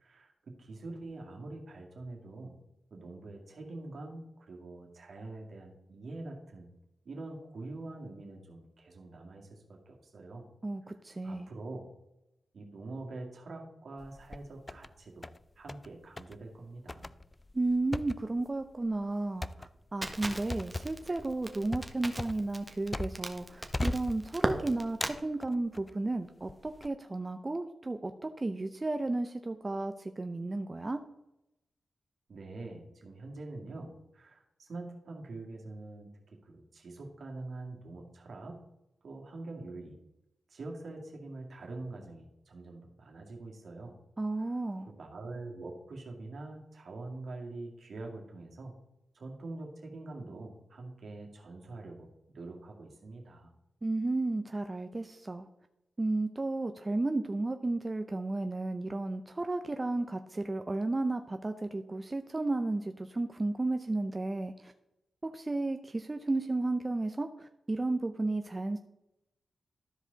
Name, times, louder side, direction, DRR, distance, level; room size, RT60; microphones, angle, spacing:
voice 1, 0.0-2.6 2.9-6.7 7.1-10.5 10.8-11.0 11.2-11.9 12.5-15.3 15.6-17.1 32.3-38.6 39.0-40.0 40.5-44.0 44.5-44.6 44.9-48.8 49.1-53.5, right 2 dB, 70° right, 1 dB, 2.1 m, -45 dB
voice 2, 10.6-11.5 17.5-31.0 44.2-44.9 53.8-55.5 56.0-64.7 65.2-68.8, right 2 dB, 30° right, 7 dB, 0.6 m, -33 dB
sound 1, 14.0-14.9 15.2-15.9 16.2-16.4 16.9-23.4 23.7-24.6 25.0-25.9 26.5-26.9, left 2 dB, 30° left, 0.4 m, -39 dB
Crackle, 20.0-25.2, right 1 dB, 15° right, 1.3 m, -37 dB
13.0 x 4.8 x 3.9 m, 0.90 s
cardioid pair, 45°, 0 cm